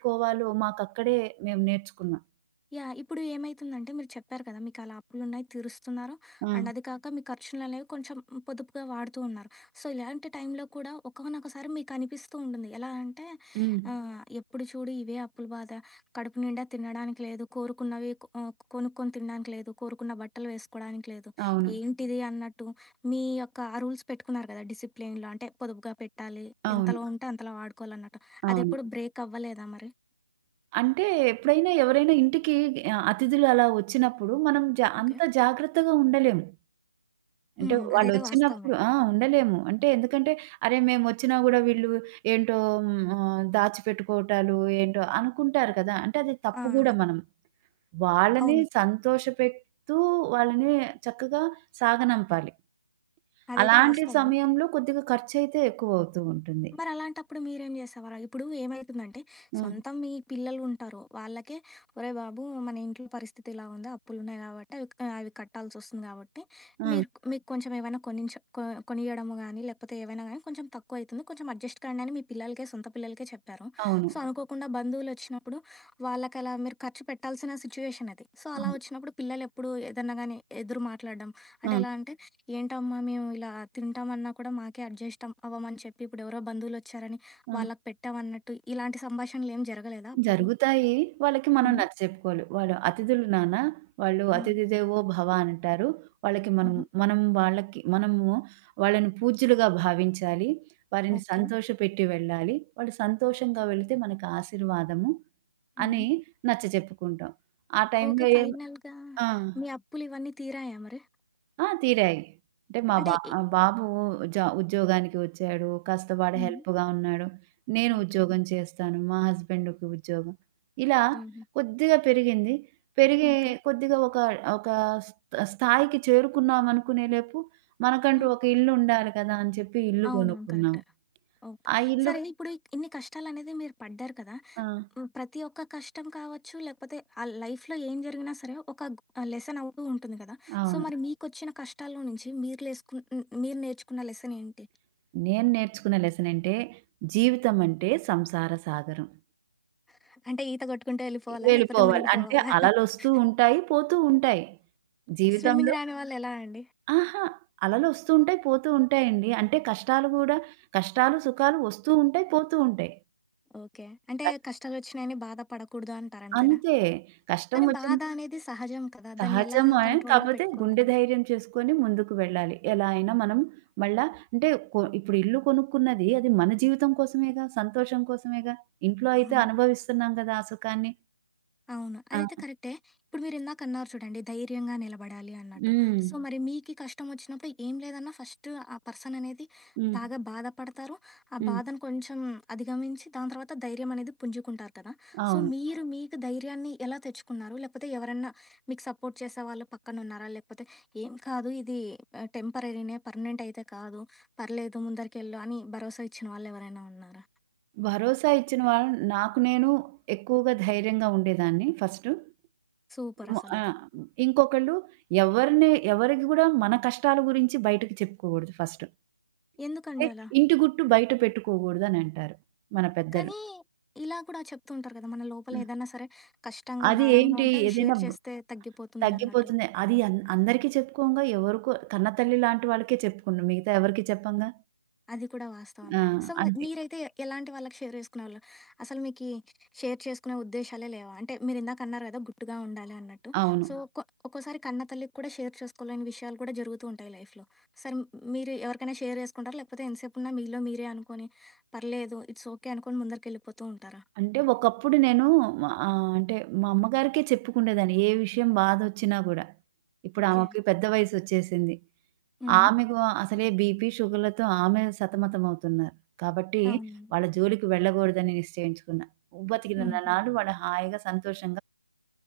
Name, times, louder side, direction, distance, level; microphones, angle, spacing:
voice 1, 0.0-2.2 6.4-6.7 13.5-13.9 21.4-21.8 26.6-27.0 28.4-28.8 30.7-36.5 37.6-47.2 47.9-49.6 49.9-52.5 53.6-56.8 59.5-59.7 66.8-67.0 73.8-74.1 78.6-78.8 81.6-81.9 87.5-87.7 90.1-100.6 100.9-105.2 105.8-107.3 107.7-108.6 109.2-109.6 111.6-112.3 112.7-117.4 117.7-120.4 120.8-121.2 121.5-122.7 123.0-127.5 127.8-130.8 131.7-132.2 134.6-134.9 140.5-140.9 145.1-149.1 151.4-154.6 155.1-155.8 156.9-163.0 164.2-164.3 166.3-168.0 169.2-180.9 182.1-182.3 185.6-186.1 189.8-190.0 191.4-191.6 195.1-195.5 207.8-212.2 213.3-218.9 220.0-222.4 222.7-223.3 225.5-225.6 226.8-228.1 229.0-234.5 235.9-236.6 243.3-243.7 254.2-259.5 260.0-261.8 262.5-265.9 266.2-266.8 267.1-269.1 269.3-271.6, right 28 dB, 15° right, 1.0 m, -25 dB
voice 2, 2.7-29.9 35.1-35.2 37.6-38.7 46.5-46.9 48.4-48.7 53.5-54.4 56.7-90.5 91.6-91.8 94.3-94.6 96.6-96.9 101.1-101.5 105.8-106.1 108.0-109.2 109.5-111.1 113.0-113.3 116.3-116.6 117.9-118.4 121.1-121.4 123.2-123.5 128.2-128.3 130.0-130.8 131.4-131.6 132.0-134.6 135.0-144.7 149.9-152.6 155.4-156.7 163.5-166.6 167.5-170.3 170.6-170.9 179.2-179.5 181.7-185.6 186.1-207.3 212.9-213.6 219.6-220.3 223.1-223.6 224.0-229.5 235.1-239.4 239.7-243.4 243.6-254.0 260.3-260.6 262.4-262.7 266.6-267.1 269.8-270.2, left 2 dB, ahead, 2.5 m, -37 dB
figure-of-eight pair, 150°, 3 cm